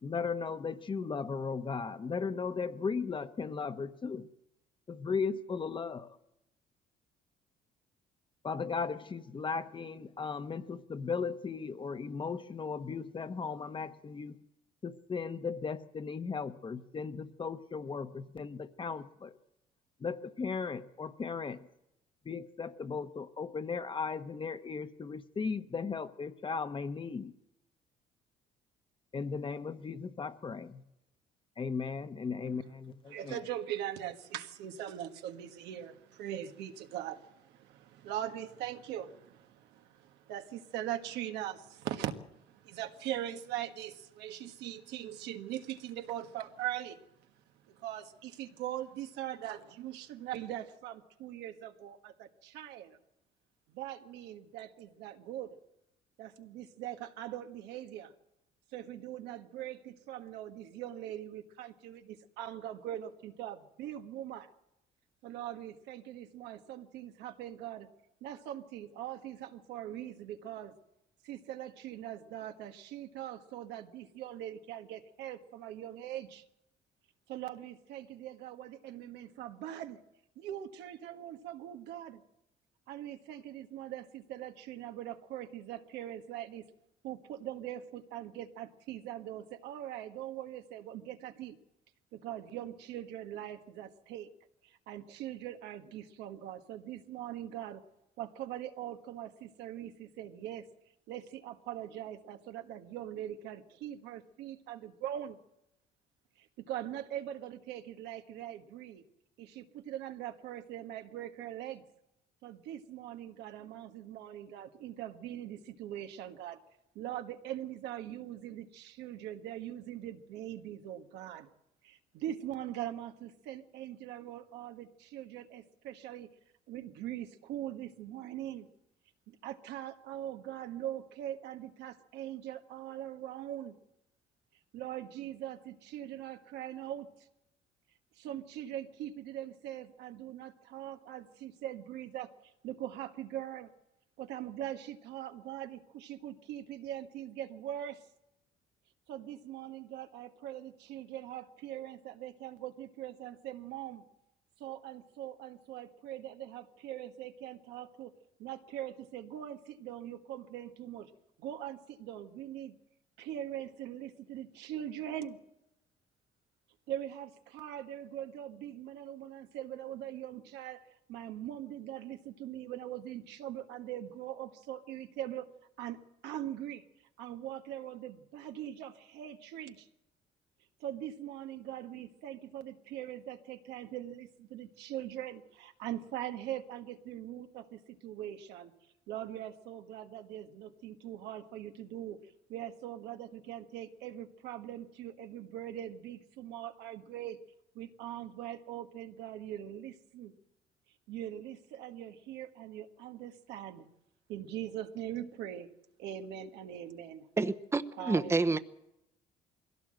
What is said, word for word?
Let her know that you love her, oh God. Let her know that Bree can love her too, because Bree is full of love. Father God, if she's lacking um, mental stability or emotional abuse at home, I'm asking you to send the destiny helpers, send the social workers, send the counselors. Let the parent or parents be acceptable to open their eyes and their ears to receive the help their child may need. In the name of Jesus, I pray. Amen and amen. Let us jump in on that since I'm not so busy here. Praise be to God. Lord, we thank you that Sister Latrina is a parent like this. When she sees things, she nip it in the bud from early. Because if it goes this or that, you should not do that from two years ago as a child. That means that is not good. That's this like an adult behavior. So if we do not break it from now, this young lady will continue with this anger growing up into a big woman. So Lord, we thank you this morning. Some things happen, God. Not some things. All things happen for a reason, because Sister Latrina's daughter, she talks so that this young lady can get help from a young age. So Lord, we thank you, dear God, what the enemy meant for bad, you turn it around for good, God. And we thank you this morning that Sister Latrina and Brother Curtis are parents like this who put down their foot and get at tease and don't say, all right, don't worry yourself, but get at it. Because young children's life is at stake. And children are gifts from God. So this morning, God, whatever the outcome, as Sister Reese said, yes, let's see, apologize, and so that that young lady can keep her feet on the ground. Because not everybody going to take it like like Bree. If she put it on another person, it might break her legs. So this morning, God, I'm asking this morning, God, to intervene in the situation, God. Lord, the enemies are using the children. They're using the babies, oh God. This morning, God, I'm asking to send angels around all the children, especially with Bree's school this morning. Attack, oh God, locate and detach angels all around. Lord Jesus, the children are crying out. Some children keep it to themselves and do not talk. As she said, Bree's a little happy girl. But I'm glad she talked. God, she could keep it there and things get worse. So this morning, God, I pray that the children have parents, that they can go to the parents and say, Mom, so and so and so. I pray that they have parents they can talk to, not parents to say, go and sit down, you complain too much. Go and sit down. We need parents to listen to the children. They will have scars. They will go into a big man and woman and say, when I was a young child, my mom did not listen to me when I was in trouble, and they grow up so irritable and angry and walking around the baggage of hatred. So this morning, God, we thank you for the parents that take time to listen to the children and find help and get the root of the situation. Lord, we are so glad that there's nothing too hard for you to do. We are so glad that we can take every problem to you, every burden, big, small, or great, with arms wide open. God, you listen. You listen and you hear and you understand. In Jesus' name we pray. Amen and amen. Amen.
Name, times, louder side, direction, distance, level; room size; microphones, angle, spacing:
voice 1, 0.0-4.3 4.9-6.2 8.4-14.4 14.8-19.4 20.0-21.7 22.2-27.3 29.1-30.9 31.6-33.4, left 5 dB, 30° left, 1.1 m, -36 dB
voice 2, 33.1-47.3 47.6-53.0 53.7-55.6 56.2-58.1 58.7-64.5 65.2-67.9 68.2-70.7 71.2-76.4 77.3-80.0 80.3-82.2 82.9-86.6 87.0-91.6 92.1-94.3 94.6-97.8 98.2-100.7 101.1-105.4 106.4-109.0 109.4-111.8 112.4-116.6 116.9-121.5 121.8-126.3 126.7-128.7 129.3-133.8 134.7-137.1 138.2-142.3 142.6-143.7 144.2-148.0 149.1-154.0 154.6-158.1 158.4-161.1 161.4-162.8 163.2-165.4 166.9-175.5 175.8-176.0 176.2-176.8 177.2-179.9 180.8-188.7 189.1-197.4 197.7-200.3 201.1-203.8 204.3-205.7 206.0-207.3 208.0-208.6, right 12 dB, 90° right, 1.6 m, -41 dB
voice 3, 207.4-208.6, right 3 dB, 15° right, 0.9 m, -29 dB
21.5 x 16.5 x 7.7 m
cardioid pair, 110°, 17 cm